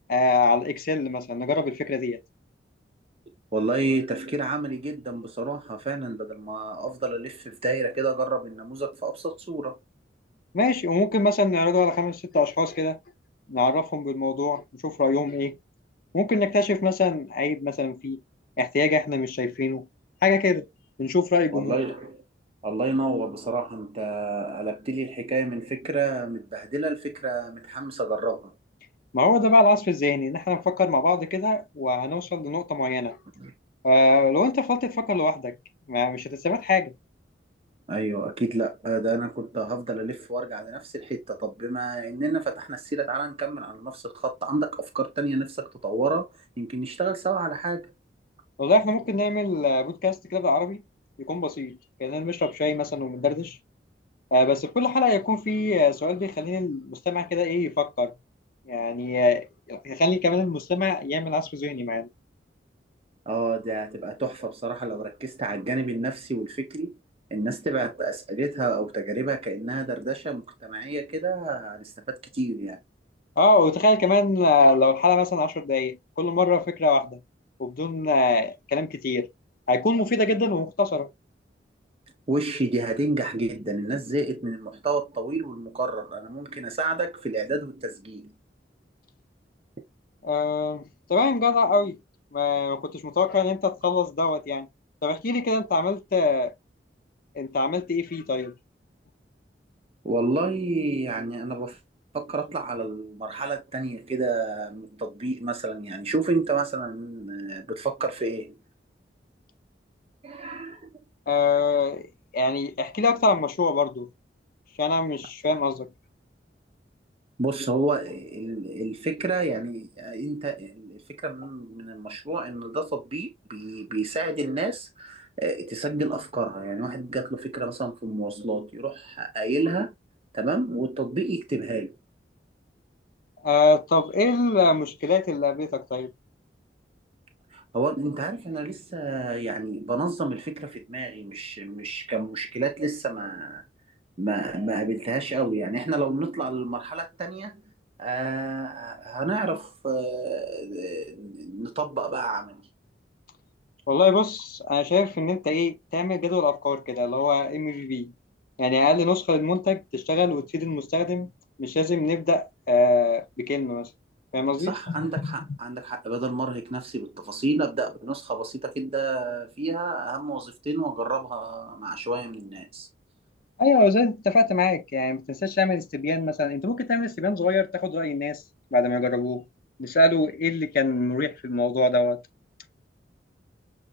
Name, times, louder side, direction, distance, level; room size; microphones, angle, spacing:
voice 1, 0.1-2.2 10.5-13.0 13.5-15.6 16.1-18.2 18.6-19.9 20.2-20.7 21.0-21.8 29.1-33.2 33.8-35.6 35.9-36.9 48.6-50.8 51.2-53.6 54.3-58.1 58.7-62.1 73.4-77.2 77.6-79.3 79.7-81.1 90.2-90.8 91.1-92.0 92.3-94.7 95.0-96.5 97.4-98.5 111.3-112.1 112.3-114.1 114.8-115.9 133.4-136.1 153.9-158.1 158.6-161.3 161.6-163.9 164.3-165.4 173.6-178.4 178.7-179.4 179.8-182.2, left 3 dB, 55° left, 0.6 m, -23 dB
voice 2, 3.5-9.7 21.5-22.2 22.6-28.5 33.4-33.5 37.9-46.3 46.6-47.9 63.3-67.0 67.3-72.8 82.3-88.3 100.0-101.8 102.1-108.6 110.2-110.9 111.3-111.5 117.4-129.9 130.3-131.9 137.5-143.6 144.2-147.6 148.0-152.6 164.6-172.9, right 3 dB, 35° right, 0.7 m, -29 dB
6.2 x 2.7 x 2.4 m
head